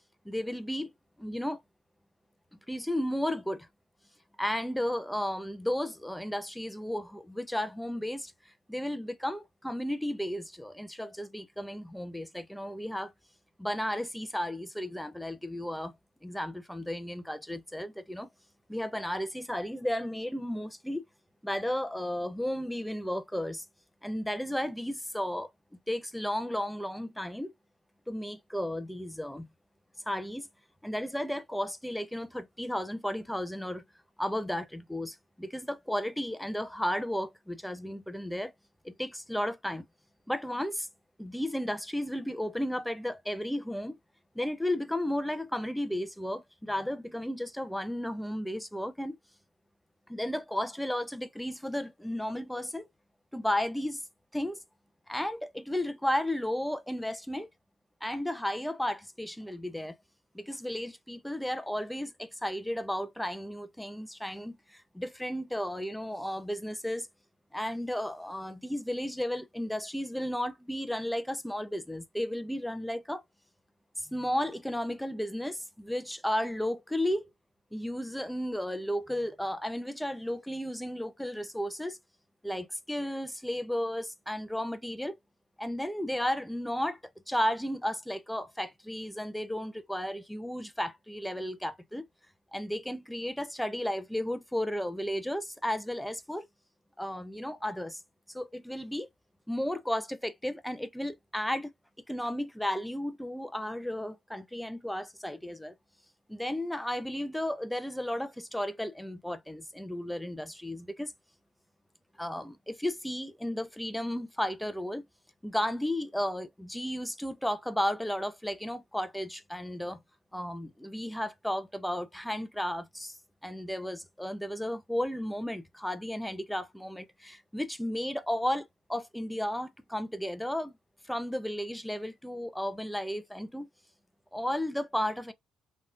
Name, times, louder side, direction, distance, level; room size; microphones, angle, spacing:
voice 1, 0.3-0.9 1.2-1.6 2.7-3.7 4.4-8.3 8.7-13.1 13.6-15.9 16.2-18.3 18.7-21.0 21.4-23.6 24.0-25.5 25.9-27.5 28.1-29.5 30.1-30.5 30.8-33.8 34.2-38.5 38.8-39.9 40.3-40.9 41.2-44.0 44.4-49.2 50.1-52.9 53.3-54.0 54.3-54.6 55.1-57.5 58.0-60.0 60.3-67.1 67.5-73.2 74.0-77.3 77.7-82.0 82.4-85.1 85.6-87.0 87.3-92.0 92.5-96.5 97.0-98.0 98.3-99.1 99.5-101.7 102.1-105.7 106.3-111.1 112.2-115.0 115.4-120.0 120.3-130.7 131.0-133.7 134.3-135.3, left 1 dB, 5° left, 0.5 m, -33 dB
3.5 x 2.4 x 2.5 m
cardioid pair, 90°, 0 cm